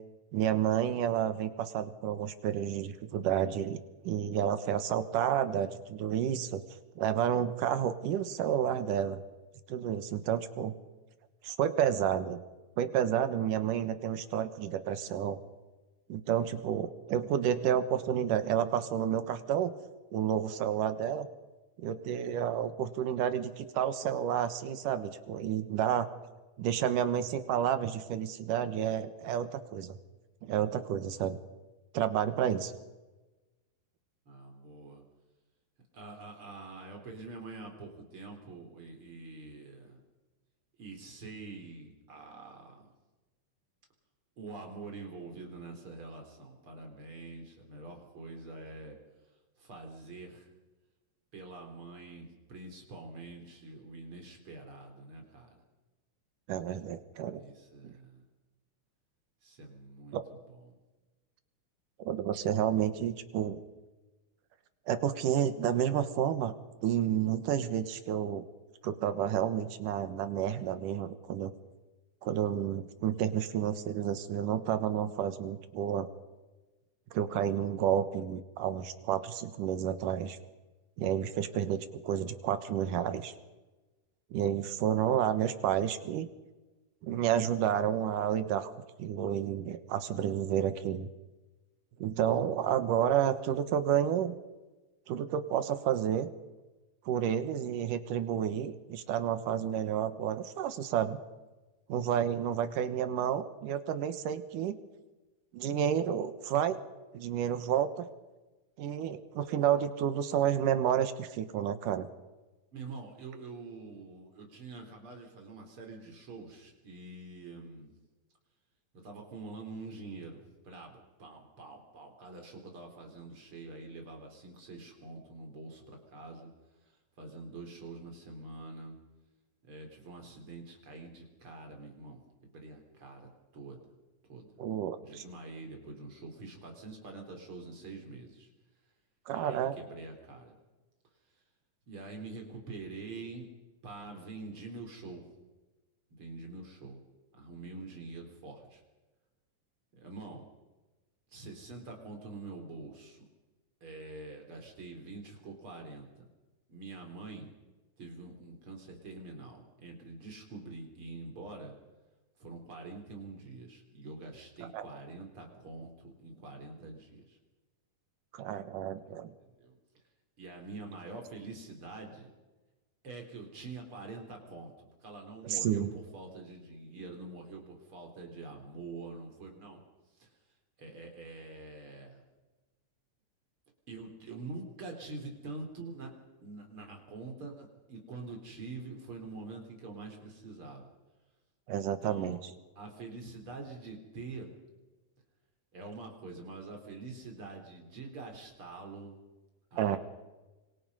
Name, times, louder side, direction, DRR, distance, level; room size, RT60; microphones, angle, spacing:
voice 1, 0.3-3.8 4.0-6.6 7.0-9.2 9.7-10.7 11.4-12.4 12.8-15.4 16.1-19.7 20.1-21.3 21.8-26.1 26.6-30.0 30.4-31.4 31.9-32.7 56.5-57.4 57.8-57.9 60.1-60.2 62.1-63.6 64.9-66.5 66.8-68.4 68.8-71.5 72.2-76.1 77.1-80.4 81.0-81.8 82.0-83.3 84.3-86.3 87.0-88.7 89.0-91.1 92.0-94.4 95.1-96.3 97.1-101.2 101.9-104.8 105.5-106.8 107.1-107.9 108.8-112.1 134.6-135.2 139.3-139.7 164.7-164.8 168.3-169.3 175.4-175.9 191.7-192.4 199.8-200.0, right 9 dB, 80° right, 11 dB, 2.8 m, -30 dB
voice 2, 34.3-35.0 35.9-40.0 40.8-42.9 44.4-49.0 49.6-50.5 51.3-55.6 57.3-58.2 59.4-60.8 112.7-117.9 118.9-126.5 126.8-129.0 129.6-133.9 134.3-134.6 135.0-138.5 139.3-140.5 141.9-143.5 143.8-145.3 146.1-147.0 147.3-148.8 149.9-150.4 151.3-153.2 153.8-156.2 156.7-157.5 158.0-161.7 162.4-167.4 169.4-169.8 170.4-172.3 173.0-179.8 180.2-180.3 180.8-182.2 183.9-186.1 186.4-190.9 191.7-192.4 192.8-194.5 195.7-199.2 199.7-200.0, right 3 dB, 40° right, 3 dB, 4.3 m, -45 dB
27.5 x 25.5 x 5.5 m, 1.2 s
omnidirectional pair, 3.7 m